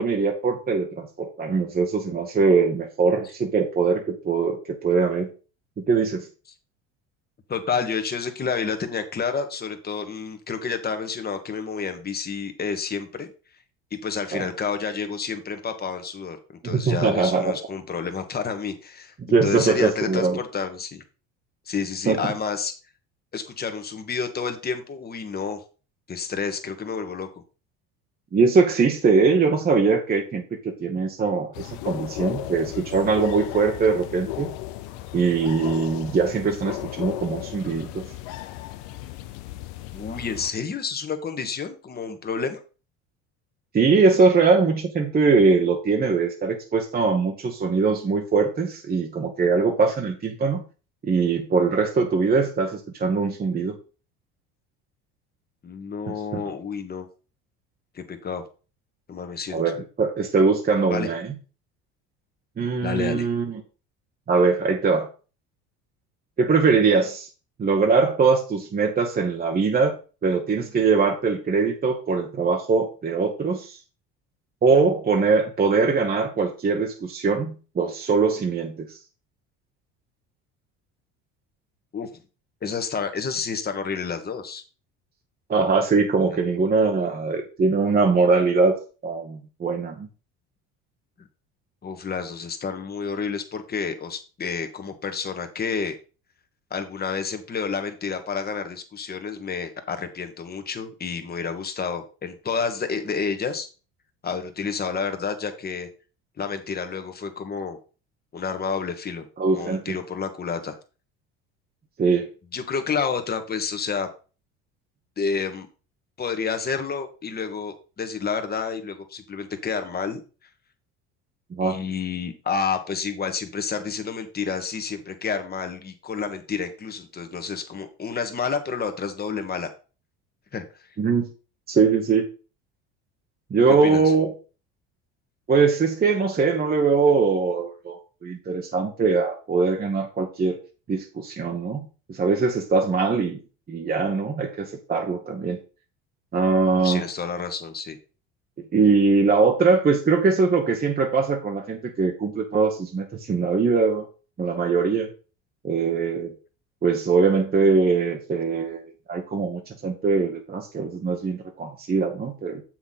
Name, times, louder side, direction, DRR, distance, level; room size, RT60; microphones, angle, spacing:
voice 1, 0.0-5.3 5.9-6.3 14.3-14.5 16.6-17.5 19.3-20.4 22.1-22.2 28.3-34.5 35.1-38.0 43.7-50.6 51.0-53.8 56.1-56.4 59.5-61.3 62.6-63.6 64.3-65.1 66.4-67.3 67.6-70.0 70.2-73.8 74.6-79.0 85.5-88.7 89.0-90.1 109.4-110.0 112.0-112.3 121.5-121.8 131.0-131.3 131.7-132.2 133.5-134.3 135.5-140.5 140.9-143.4 143.7-145.6 146.3-147.0 148.7-154.0 154.4-155.1 155.6-156.3 156.8-162.6, right 4 dB, 30° right, 3 dB, 1.2 m, -22 dB
voice 2, 7.5-13.3 14.0-16.4 16.6-19.1 19.4-21.0 21.7-22.7 23.3-25.6 26.1-27.3 39.9-42.6 55.6-57.1 57.9-58.4 59.1-59.6 60.9-61.1 62.8-63.3 81.9-82.2 82.6-84.6 86.3-86.7 91.8-95.9 96.7-103.7 104.2-105.9 106.4-107.8 108.3-110.8 112.5-114.1 115.2-115.7 116.2-120.2 121.6-129.7 130.5-130.6 133.7-134.0 146.7-148.0, left 5 dB, 30° left, 6 dB, 1.5 m, -29 dB
sound 1, 31.5-40.5, left 14 dB, 80° left, 0.8 m, -35 dB
7.0 x 5.9 x 4.1 m, 0.35 s
supercardioid pair, 90°, 32 cm